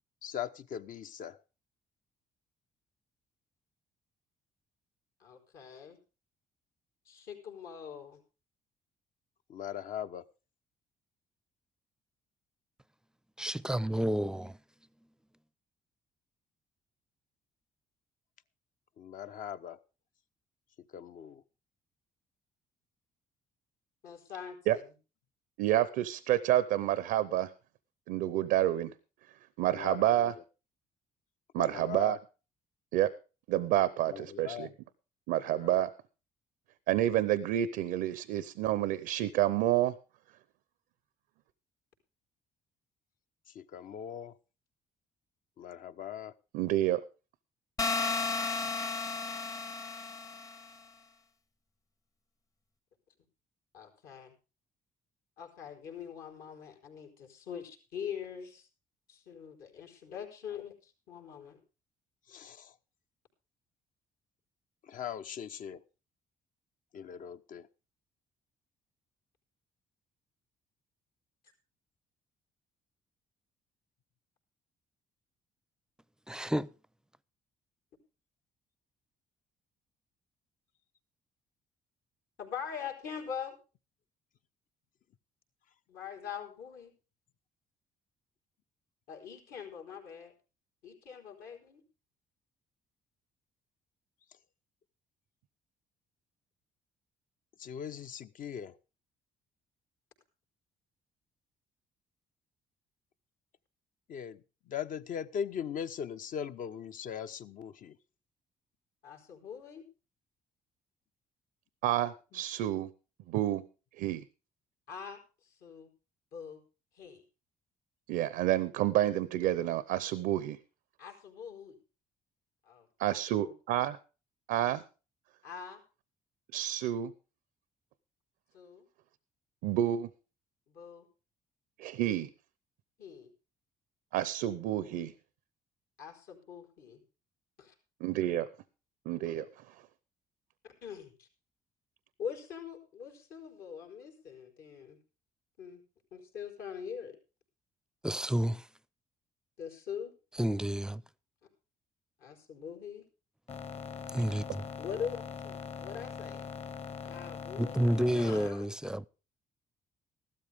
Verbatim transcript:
Sati kabisa. Okay. Shikamo. Marahaba. Shikamoo. Marhaba. Shikamoo. Asante. Yeah. You have to stretch out the marhaba, ndugu Darwin. Marhaba, marhaba. Yep, the ba part especially. Marhaba. And even the greeting is it's normally shikamo. Shikamo. Marhaba. Ndio. Okay. Okay, give me one moment. I need to switch gears to the introduction. One moment. How sheshe ilerote. Habari Akimba. Habari Zawabui. Uh, E Kimba, my bad. E Kimba, baby. Siwezi sikia. Yeah, Dada T, I think you're missing a syllable when you say asubuhi. Asubuhi? Asubuhi. Asubuhi. Yeah, and then combine them together now. Asubuhi. Asubuhi. Oh. Asu a a a su su bu bu he he asubuhi. Asubuhi. Ndio. Ndio. Which syllable, which syllable I'm missing then? I'm still trying to hear it. The su. The su? India. Asubuhi. India. What do I say? What I say? India. You say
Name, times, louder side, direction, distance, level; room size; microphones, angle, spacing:
voice 1, 0.2-1.4 9.5-10.2 19.0-19.8 20.8-21.4 29.7-30.3 31.6-32.2 34.1-34.7 35.5-35.9 43.5-44.3 45.6-46.3 62.3-62.8 64.8-65.8 66.9-67.7 97.6-98.8 104.1-108.0 112.3-112.4, left 8 dB, 60° left, 0.9 m, -40 dB
voice 2, 5.2-6.0 7.1-8.2 13.5-13.6 24.0-24.9 53.7-54.3 55.4-58.7 59.1-61.6 82.4-83.6 85.9-86.9 89.1-90.3 90.8-91.8 109.0-109.8 114.9-115.9 116.3-116.6 116.9-117.2 121.0-121.8 122.6-123.5 125.4-125.8 128.5-128.9 130.7-131.1 133.0-133.3 136.0-137.0 137.6-137.7 140.6-141.3 142.2-145.0 145.6-145.8 146.1-147.1 149.6-150.1 152.2-153.0 154.8-156.5 157.0-158.7, left 7 dB, 80° left, 4.3 m, -43 dB
voice 3, 13.4-14.6 76.3-76.7 148.0-148.7 150.4-151.0 154.1-154.6 157.6-159.1, equal, 5° right, 0.5 m, -30 dB
voice 4, 25.6-27.5 28.1-28.9 29.6-30.3 31.5-32.2 32.9-33.1 33.5-34.7 35.3-35.9 36.9-39.9 46.5-47.0 111.8-112.9 113.3-113.6 114.0-114.2 118.1-120.6 123.0-124.0 124.5-124.8 126.5-127.1 129.6-130.1 131.8-132.3 134.1-135.1 138.0-138.5 139.1-139.5, right 13 dB, 90° right, 0.7 m, -29 dB
sound 1, 47.8-50.7, left 4 dB, 20° left, 0.8 m, -33 dB
sound 2, 153.5-158.5, left 6 dB, 45° left, 1.3 m, -42 dB
15.0 x 13.0 x 3.5 m
cardioid pair, 85°, 15 cm